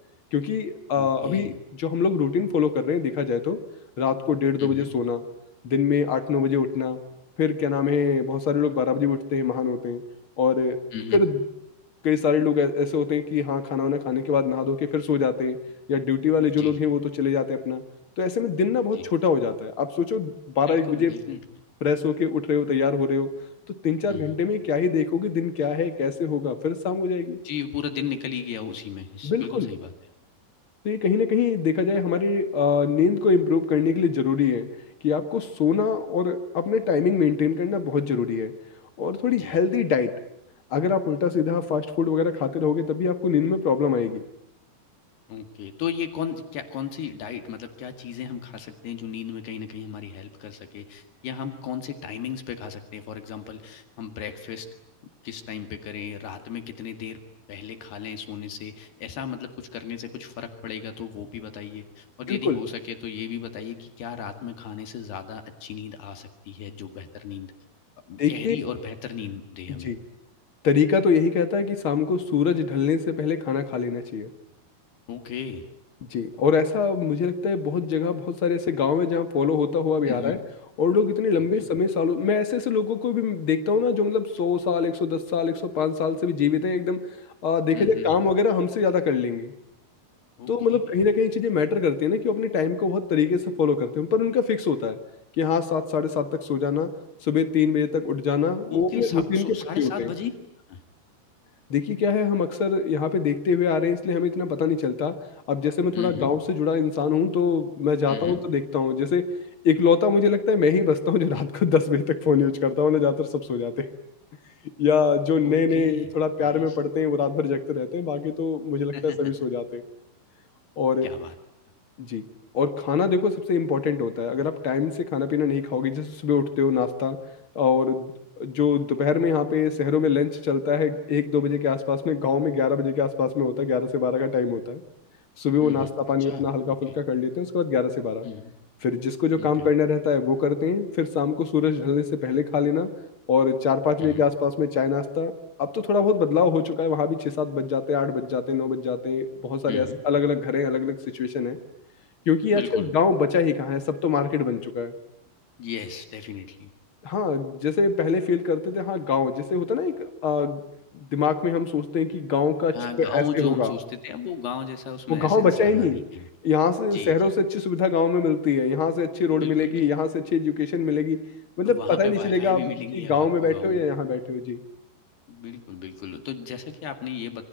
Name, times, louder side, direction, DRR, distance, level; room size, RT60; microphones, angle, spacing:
voice 1, 0.3-1.5 1.8-3.6 4.0-5.2 5.6-7.0 7.4-10.0 10.4-10.8 11.1-11.4 12.0-15.6 15.9-17.8 18.2-21.1 21.8-23.3 23.8-27.4 29.2-29.7 30.8-34.7 35.0-38.5 39.0-40.1 40.7-44.2 62.3-62.6 68.2-68.6 69.7-70.0 70.6-74.3 76.1-80.4 80.8-89.5 90.5-95.0 95.4-96.9 97.2-100.1 101.7-105.2 105.5-109.2 109.6-113.8 114.8-119.8 120.8-121.1 122.0-122.2 122.5-127.2 127.5-134.8 135.4-138.3 138.8-142.9 143.3-145.3 145.6-151.6 152.2-154.9 157.0-160.6 160.9-163.7 165.1-166.0 166.4-171.2 171.6-174.6, left 6 dB, 50° left, 9 dB, 1.6 m, -23 dB
voice 2, 1.0-1.6 4.6-4.9 10.9-11.2 16.5-16.8 18.9-19.1 20.7-21.4 24.1-24.4 27.4-29.9 39.3-39.6 45.3-54.7 55.2-57.2 57.5-67.5 68.1-69.9 75.1-75.7 80.1-80.4 81.4-81.5 87.7-88.2 90.4-90.8 98.7-100.3 100.7-100.8 106.0-106.3 108.1-108.4 115.4-116.1 116.4-116.8 118.9-119.3 121.0-121.4 135.6-135.9 136.2-136.5 136.9-137.0 138.2-138.5 139.4-139.7 144.0-144.3 149.7-150.0 152.5-152.9 155.6-156.7 162.7-166.3 166.9-167.2 169.3-169.9 171.7-173.9 175.3-177.4, left 8 dB, 75° left, 7 dB, 4.0 m, -35 dB
27.0 x 24.0 x 9.2 m, 0.77 s
omnidirectional pair, 4.8 m